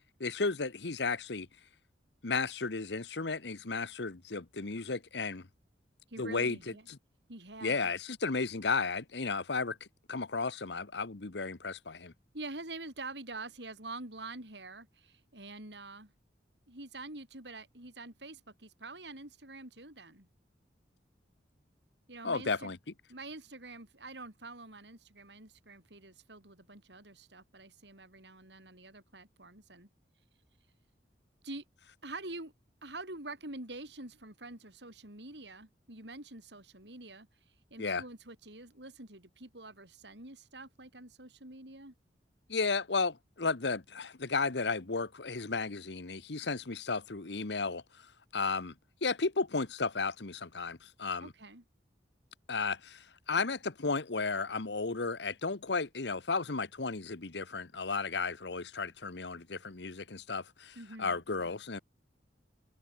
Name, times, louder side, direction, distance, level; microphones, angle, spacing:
voice 1, 0.2-1.5 2.2-5.5 6.2-6.6 6.9-7.0 7.6-12.1 22.2-22.8 37.8-38.0 42.5-48.1 48.3-48.7 49.0-51.3 52.5-61.8, left 4 dB, 70° left, 1.2 m, -34 dB
voice 2, 6.1-6.9 7.3-7.8 12.3-16.1 16.7-20.3 22.1-22.7 23.1-29.9 31.4-31.6 32.0-32.5 32.8-37.3 37.7-41.9 51.2-51.6 60.7-61.2, right 2 dB, 70° right, 6.4 m, -46 dB
head